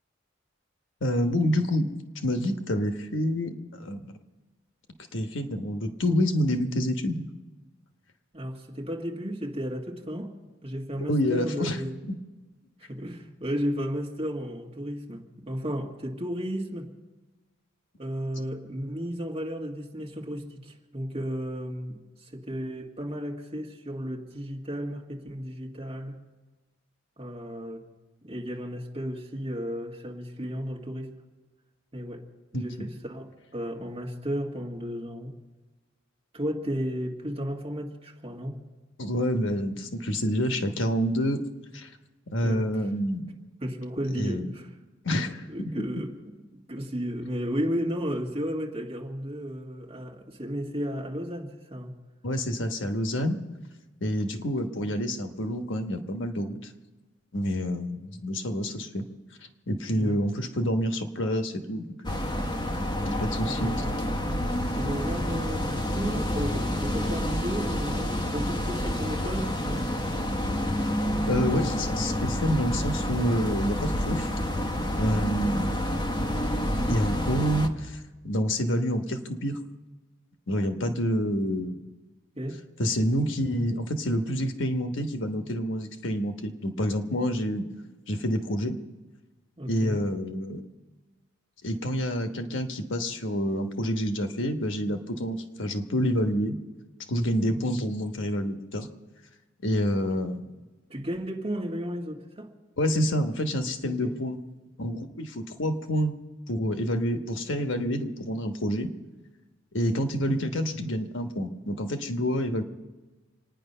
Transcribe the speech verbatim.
Euh, bon, du coup, tu m'as dit que tu avais fait, euh, que t'avais fait dans le tourisme au début de tes études. Alors, c'était pas le début, c'était à la toute fin. J'ai fait un Ah oui, à la master fin. de... Ouais, j'ai fait un master en tourisme. Enfin, c'est tourisme, euh, mise en valeur des destinations touristiques. Donc, euh, c'était pas mal axé sur le digital, marketing digital. euh, et il y avait un aspect aussi euh, service client dans le tourisme. Et ouais, j'ai fait Ok. ça euh, en master pendant deux ans. Toi, t'es plus dans l'informatique, je crois, non? Ouais, ben, de toute façon, tu le sais déjà, je suis à quarante-deux. Ouais. Euh, Je sais pas pourquoi je dis euh, et que, que si. euh, Mais oui, oui, non, euh, c'est vrai, ouais, t'as quarante-deux. Euh, à- c'est- mais c'est à, à Lausanne, c'est ça, hein. ouais, c'est ça, c'est à Lausanne. Et du coup, ouais, pour y aller, c'est un peu long quand même, il y a pas mal de routes. Mais, euh, mais ça va, ça se fait. Et puis, euh, en Ouais. plus, je peux dormir sur place et tout, donc euh, pas de soucis. Tu dormais dans un studio, t'as- t'étais quarante-deux, euh, t'as tout fait sur ton école? Euh, ouais, c'est c'est spécial dans le sens où euh, il n'y a pas de prof. Euh, et en gros, ben, on s'évalue en peer-to-peer. Genre, il n'y a pas de. Ok. Enfin, c'est nous qui. En fait, c'est le plus expérimenté qui va noter le moins expérimenté. Donc, par exemple, moi, j'ai j'ai fait des projets. Ok. Et, euh, et quand il y a quelqu'un qui passe sur euh, un projet que j'ai déjà fait, ben, j'ai la potence. Enfin, je peux l'évaluer. Du coup, je gagne des points pour me faire évaluer plus tard. Et euh, Tu gagnes des points en évaluant les autres, c'est ça? ouais, c'est ça. En fait, j'ai un système de Ok. points. En gros, il faut trois points pour évaluer, pour se faire évaluer, donc pour rendre un projet. Et quand tu évalues quelqu'un, tu te gagnes un point. Donc, en fait, tu dois évaluer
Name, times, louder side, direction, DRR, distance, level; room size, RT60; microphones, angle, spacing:
voice 1, 1.0-1.9 2.2-3.5 3.8-4.1 5.1-7.2 11.0-11.8 32.5-32.9 39.0-41.4 41.7-41.9 42.3-43.3 44.1-44.5 45.0-45.5 52.2-53.4 54.0-56.7 57.3-59.1 59.7-62.2 63.0-63.7 71.3-74.3 75.0-75.8 76.9-78.0 78.2-79.6 80.5-81.8 82.8-87.6 88.1-88.8 89.7-90.7 91.6-96.6 97.1-98.9 99.6-100.6 102.8-104.4 104.8-106.2 106.5-108.9 109.7-112.6, equal, 70° left, 6 dB, 1.2 m, -28 dB
voice 2, 8.3-10.4 10.6-12.0 12.9-16.9 18.0-26.2 27.2-27.8 28.2-31.1 31.9-32.3 32.5-35.4 36.3-38.6 42.4-42.6 43.6-44.7 45.5-52.0 60.0-60.2 63.4-63.9 64.7-69.9 82.4-82.6 89.6-90.0 97.5-97.9 100.9-102.5 103.8-104.2, equal, 30° right, 0 dB, 1.9 m, -34 dB
sound 1, 62.0-77.7, equal, 20° left, 1.1 m, -28 dB
26.0 x 9.8 x 5.5 m, 1.2 s
head